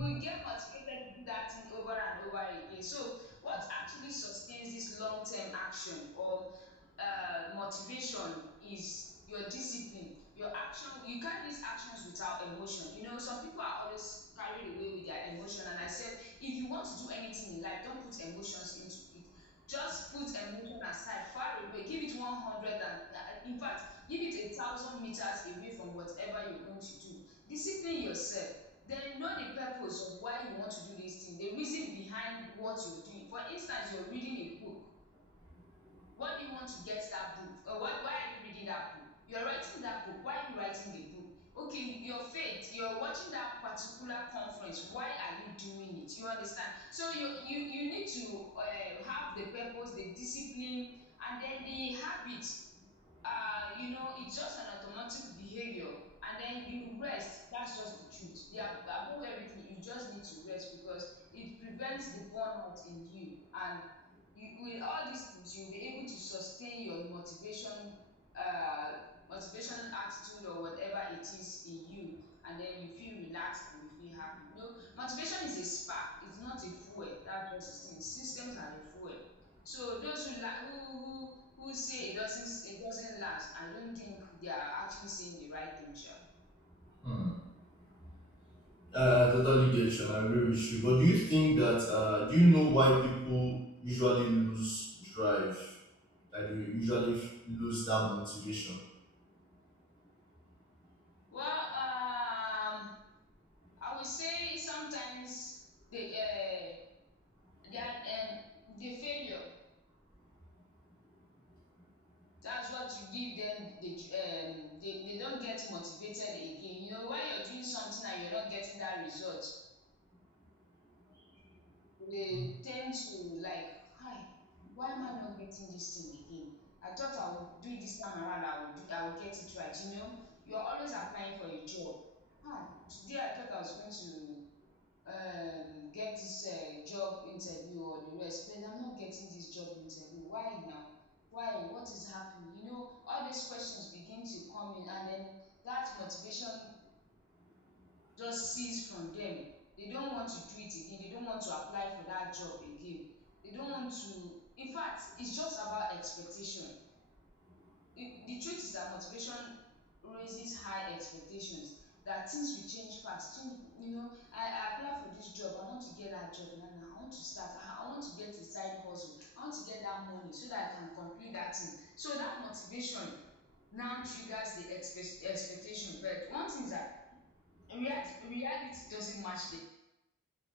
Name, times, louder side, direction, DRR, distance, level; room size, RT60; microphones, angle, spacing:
voice 1, 0.0-28.5 28.9-34.7 36.2-39.0 39.3-41.3 41.5-50.9 51.2-52.6 53.2-56.0 56.2-61.0 61.3-63.8 64.3-67.9 68.3-69.0 69.3-72.1 72.4-79.2 79.6-81.3 81.6-86.2 101.3-102.9 103.8-105.6 105.9-106.8 107.6-108.4 108.7-109.5 112.4-119.5 122.0-124.2 124.7-126.5 126.8-131.9 132.4-134.4 135.0-140.9 141.3-145.3 145.6-146.7 148.2-149.4 149.8-153.0 153.4-156.7 158.0-159.5 160.0-161.7 162.0-173.1 173.7-176.8 177.7-179.6, left 2 dB, 75° left, -5 dB, 0.5 m, -42 dB
voice 2, 87.0-87.3 88.9-95.7 96.3-98.8 122.3-122.5, equal, 20° left, -10 dB, 1.0 m, -29 dB
2.1 x 2.1 x 3.0 m, 0.90 s
head